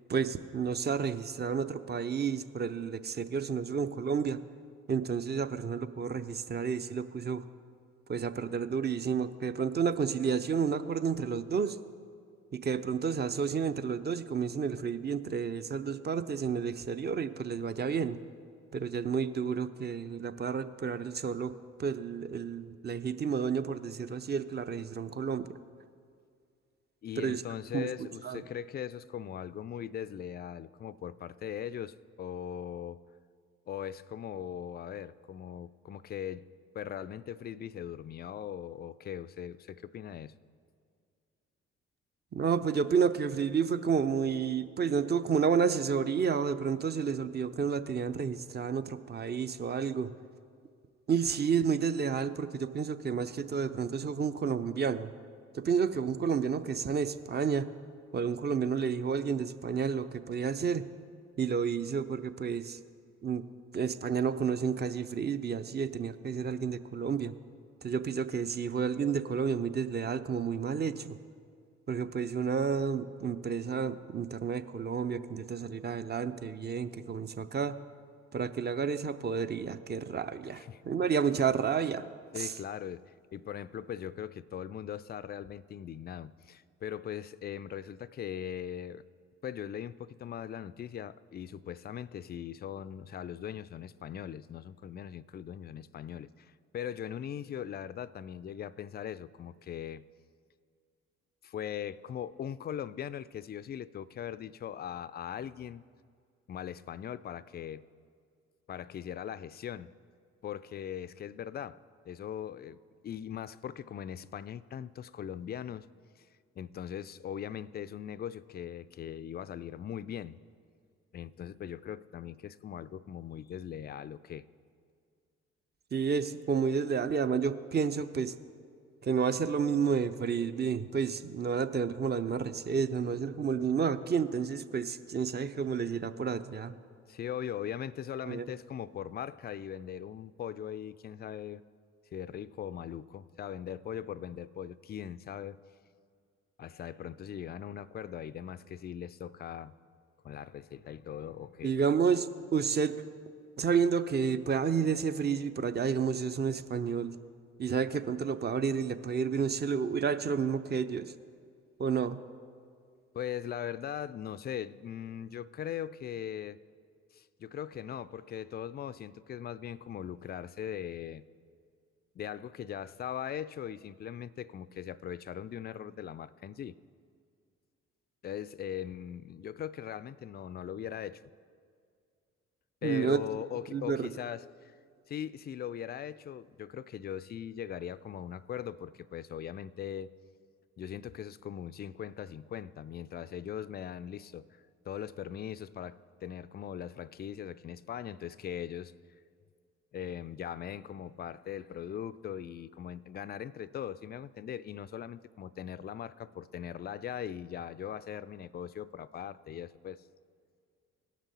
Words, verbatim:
pues no se ha registrado en otro país, por el exterior, sino solo en Colombia. Entonces esa persona lo pudo registrar y sí lo puso pues a perder durísimo. Que de pronto una conciliación, un acuerdo entre los dos y que de pronto se asocien entre los dos y comiencen el freebie entre esas dos partes en el exterior y pues les vaya bien. Pero ya es muy duro que la pueda recuperar el solo, pues el, el legítimo dueño, por decirlo así, el que la registró en Colombia. Y Pero es como entonces, ¿usted escuchar. cree que eso es como algo muy desleal, como por parte de ellos? ¿O, o es como, a ver, como, como que pues realmente Frisbee se durmió o, o qué? ¿Usted, usted qué opina de eso? No, pues yo opino que Frisbee fue como muy, pues no tuvo como una buena asesoría o de pronto se les olvidó que no la tenían registrada en otro país o algo. Y sí, es muy desleal porque yo pienso que más que todo de pronto eso fue un colombiano. Yo pienso que fue un colombiano que está en España o algún colombiano le dijo a alguien de España lo que podía hacer y lo hizo porque pues mm, en España no conocen casi Frisbee, así tenía que ser alguien de Colombia. Entonces yo pienso que sí fue alguien de Colombia muy desleal, como muy mal hecho. Porque pues una empresa interna de Colombia que intenta salir adelante bien, que comenzó acá, para que le hagan esa podría, qué rabia. A mí me haría mucha rabia. Sí, claro. Y por ejemplo, pues yo creo que todo el mundo está realmente indignado. Pero pues em, resulta que, pues yo leí un poquito más la noticia y supuestamente sí son, o sea, los dueños son españoles, no son colombianos, sino que los dueños son españoles. Pero yo en un inicio, la verdad, también llegué a pensar eso, como que fue como un colombiano el que sí o sí le tuvo que haber dicho a, a alguien, como al español, para que, para que hiciera la gestión, porque es que es verdad, eso, eh, y más porque como en España hay tantos colombianos, entonces obviamente es un negocio que, que iba a salir muy bien, entonces pues yo creo que también que es como algo como muy desleal o qué. Sí, es como muy desleal y además yo pienso pues que no va a ser lo mismo de Frisbee, pues no van a tener como la misma receta, no va a ser como el mismo aquí, entonces pues quién sabe cómo les irá por allá. Sí, obvio, obviamente solamente es como por marca y vender un pollo ahí, quién sabe si es rico o maluco, o sea, vender pollo por vender pollo, quién sabe, hasta de pronto si llegan a un acuerdo, hay demás que sí les toca con la receta y todo, ok. Digamos, usted sabiendo que puede abrir ese frisbee por allá, digamos, si es un español y sabe que de pronto lo puede abrir y le puede ir bien, usted lo hubiera hecho lo mismo que ellos, ¿o no? Pues la verdad, no sé, mm, yo creo que, yo creo que no, porque de todos modos siento que es más bien como lucrarse de, de algo que ya estaba hecho y simplemente como que se aprovecharon de un error de la marca en sí. Entonces, em, yo creo que realmente no, no lo hubiera hecho. Pero, No, o, qui- es o verdad. quizás, sí, si lo hubiera hecho, yo creo que yo sí llegaría como a un acuerdo, porque pues obviamente yo siento que eso es como un cincuenta-cincuenta mientras ellos me dan listo todos los permisos para tener como las franquicias aquí en España, entonces que ellos em, ya me den como parte del producto y como en- ganar entre todos, ¿sí me hago entender? Y no solamente como tener la marca por tenerla ya y ya yo hacer mi negocio por aparte y eso pues,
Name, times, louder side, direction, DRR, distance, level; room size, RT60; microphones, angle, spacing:
voice 1, 0.1-4.4 4.9-7.4 8.1-11.8 12.5-18.2 18.7-21.5 21.8-25.5 27.2-27.4 27.7-27.9 28.2-28.4 42.3-50.1 51.1-55.1 55.5-57.7 58.1-60.9 61.4-62.8 63.2-63.5 63.7-67.3 67.8-71.2 71.9-77.8 78.3-82.1 82.3-82.5 125.9-128.3 129.0-136.7 138.3-138.4 151.6-153.1 153.6-157.1 157.6-161.1 161.8-162.2 182.8-183.2 183.7-184.1, right 6 dB, 30° right, 12 dB, 0.6 m, -30 dB
voice 2, 27.0-33.0 33.7-36.5 36.7-40.3 80.6-80.8 82.3-89.0 89.4-100.1 101.4-105.8 106.5-107.9 108.7-109.9 110.4-111.8 112.1-115.9 116.2-116.3 116.6-120.4 121.1-124.4 137.1-141.6 142.1-145.6 146.6-149.8 150.2-151.8 163.1-166.6 167.1-171.2 172.2-176.8 178.2-181.2 182.8-184.7 185.1-190.1 190.8-194.5 194.8-198.9 199.9-210.0, left 9 dB, 30° left, 18 dB, 0.4 m, -40 dB
18.0 x 6.1 x 4.2 m, 2.2 s
hypercardioid pair, 45°, 34 cm